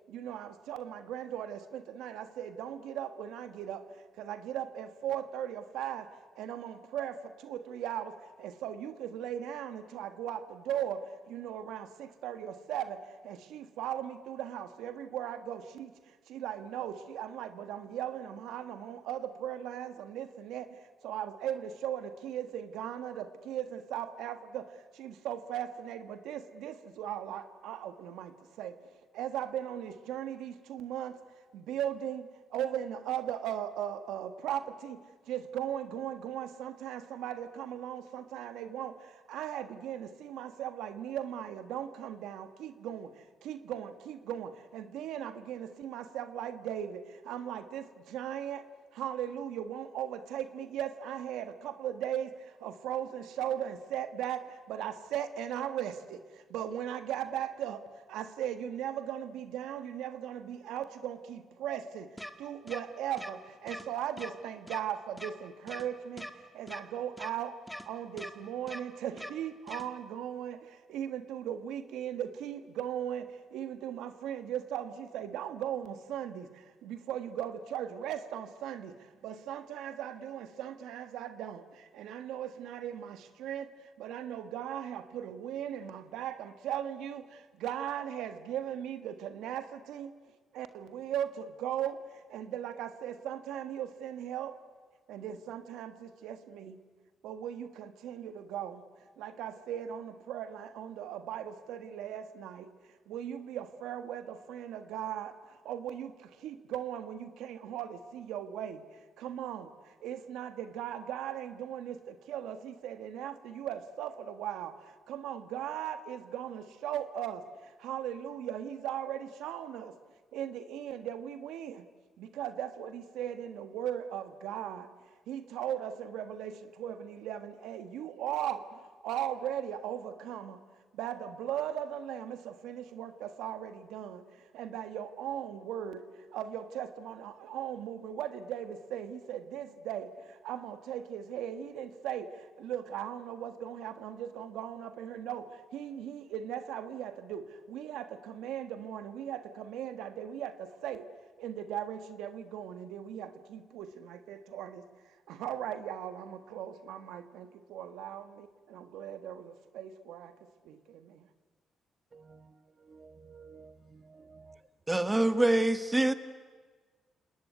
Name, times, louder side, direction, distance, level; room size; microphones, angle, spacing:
voice 1, 0.1-6.1 6.3-28.8 29.1-31.2 31.5-48.7 48.9-62.1 62.4-66.3 66.5-67.6 67.8-90.2 90.5-94.6 95.1-96.8 97.2-98.8 99.2-102.7 103.1-108.8 109.2-119.9 120.3-121.9 122.2-124.9 125.3-130.6 130.9-151.1 151.4-154.8 155.3-160.3 160.6-161.3, right 10 dB, 90° right, 1.5 m, -38 dB
sound 1, 62.2-62.3 62.7-62.8 63.2-63.3 63.7-63.8 64.2-64.3 64.7-64.8 65.2-65.3 65.7-65.8 66.2-66.3 66.7-66.8 67.2-67.3 67.7-67.8 68.2-68.3 68.7-68.8 69.2-69.3 69.7-69.8, equal, ahead, 1.9 m, -41 dB
voice 2, 162.1-162.5 162.8-164.6, right 5 dB, 35° right, 1.3 m, -54 dB
voice 3, 164.9-166.1, right 1 dB, 15° right, 1.4 m, -25 dB
29.5 x 19.0 x 9.5 m
cardioid pair, 90°, 0 cm